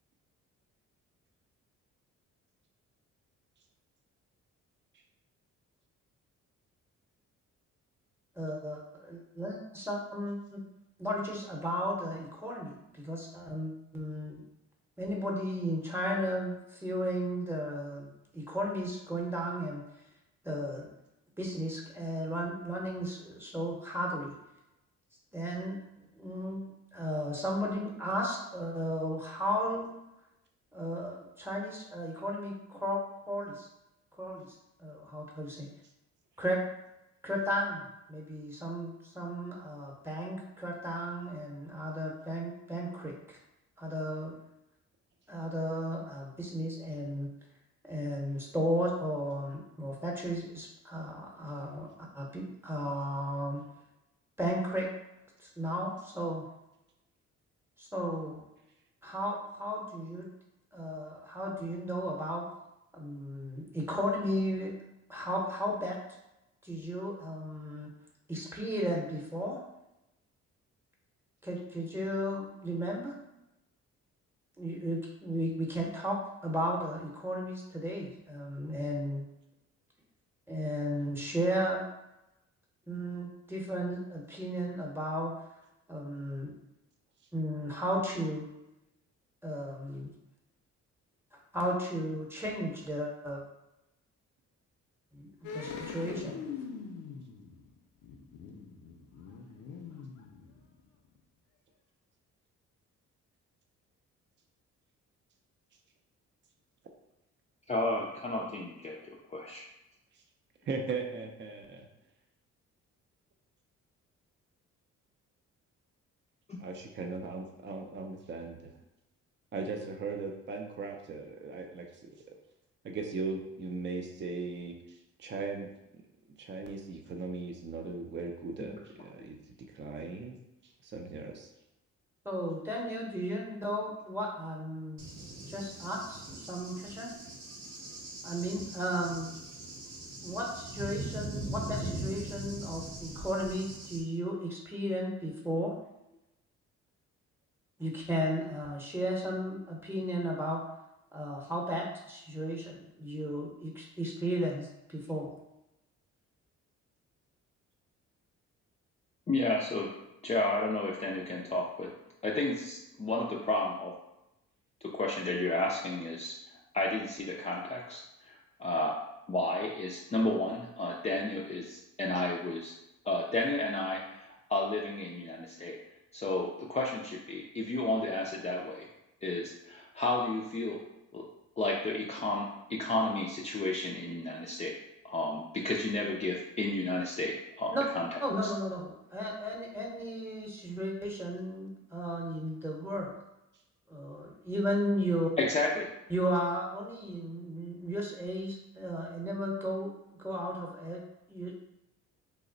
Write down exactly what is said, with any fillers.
Uh, let's um, not just about the economy because um, anybody in China feeling the economy is going down and the business uh, run, running so hardly. Then mm, uh, somebody asked uh, how uh, Chinese uh, economy qualities, qualities uh, how to say, crack, crack down. Maybe some some uh, bank crack down and other bank bank crack, other other uh, business and and stores or, or factories uh, uh, uh, uh, bankrupt now. So so how how do you uh, how do you know about um, economy? How how bad did you um, experience before? Can could you remember? We, we, we can talk about the economies today um, and and share um, different opinion about um, um, how to um, how to change the, uh, the situation. Oh, I cannot think get your question. I she cannot un un understand. I just heard bankrupt. Uh, I like. I guess you you may say China Chinese economy is not very good. Uh, it's declining. Something else. So Daniel, do you know what I'm just asked some question? I mean, um, what situation, what bad situation of economy do you experience before? You can uh, share some opinion about uh, how bad situation you ex experienced before. Yeah, so Joe, I don't know if Daniel can talk, but I think it's one of the problem of the question that you're asking is I didn't see the context. Uh, why is number one, uh, Daniel is and I was uh, Daniel and I are living in the United States. So the question should be, if you want to answer that way, is how do you feel like the econ economy situation in the United States? Um, because you never give in the United States um, no, the context. No, no, no, no, no. Any any situation uh, in the world, uh, even you exactly you are only in U S A, uh, and never go go out of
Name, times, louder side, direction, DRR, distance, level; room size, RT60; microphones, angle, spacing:
voice 1, 8.4-10.6 11.0-14.4 15.0-18.1 18.3-19.8 20.4-20.9 21.4-24.3 25.3-25.8 26.1-29.9 30.7-33.0 33.3-33.7 34.2-34.5 34.8-35.7 36.4-36.6 37.2-43.4 43.8-44.4 45.3-47.3 47.8-51.9 52.1-53.6 54.4-54.9 55.4-56.4 57.8-58.4 59.0-60.3 60.7-62.4 62.9-64.7 65.1-66.0 66.6-67.9 68.3-69.6 71.4-73.1 74.6-76.2 76.4-79.2 80.5-81.8 82.9-85.3 85.9-86.5 87.3-88.5 89.4-90.1 91.5-93.4 95.1-96.4 132.2-135.1 135.5-137.1 138.2-139.3 140.2-145.7 147.8-150.6 151.1-155.3 187.7-187.9 188.2-193.1 193.9-195.3 196.1-199.9 200.2-201.0 201.3-201.6, equal, 10° right, -1 dB, 0.8 m, -34 dB
sound 1, 95.4-100.9 101.2-101.3, left 5 dB, 90° left, 0.5 m, -43 dB
voice 2, 107.7-109.6 116.5-116.6 128.6-128.7 159.3-159.9 160.2-161.9 162.2-163.9 164.8-166.4 166.7-169.0 169.3-172.7 173.1-175.8 176.1-178.9 179.2-180.8 181.1-181.3 181.6-184.8 185.0-188.5 195.4-195.9, left 2 dB, 25° left, -2 dB, 0.4 m, -32 dB
voice 3, 110.7-111.9 116.6-118.7 119.5-122.4 122.8-124.7 125.2-125.7 126.4-129.4 129.7-130.4 130.6-131.5, right 4 dB, 40° right, 3 dB, 0.5 m, -38 dB
Cricket / Thunder, 135.0-144.0, right 1 dB, 75° right, 1.0 m, -41 dB
3.0 x 2.1 x 3.8 m, 0.90 s
cardioid pair, 90°, 30 cm